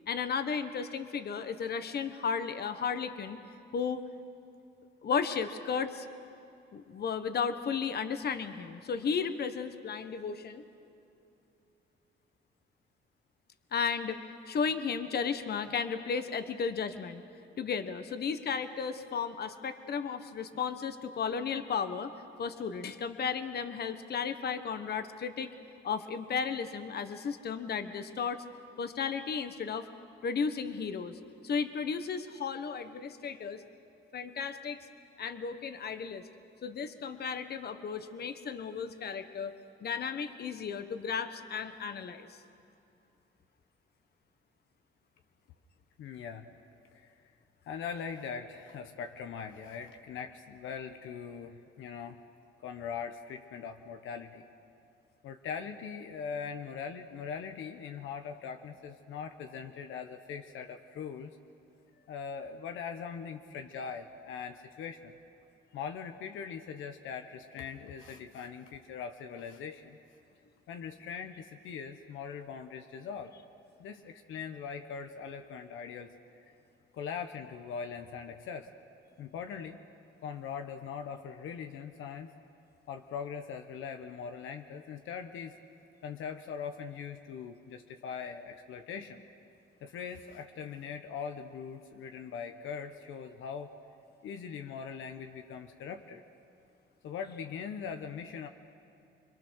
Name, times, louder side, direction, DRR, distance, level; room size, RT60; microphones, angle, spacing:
voice 1, 0.1-3.4 3.7-4.0 5.0-6.1 6.7-10.6 13.7-14.2 14.5-17.2 17.6-22.1 22.4-25.5 25.8-28.4 28.8-29.9 30.2-33.6 34.1-34.8 35.2-36.3 36.6-42.4, left 6 dB, 55° left, 9 dB, 1.3 m, -34 dB
voice 2, 46.0-46.6 46.9-47.2 47.6-52.2 52.6-54.4 55.2-61.3 62.1-65.2 65.7-70.0 70.7-73.3 73.8-76.1 76.4-76.5 76.9-78.7 79.2-79.8 80.2-82.3 82.9-85.6 86.0-89.2 89.8-93.7 94.2-96.2 97.0-98.5, left 6 dB, 80° left, 5 dB, 1.1 m, -41 dB
26.0 x 22.5 x 6.5 m, 2.8 s
cardioid pair, 90°, 20 cm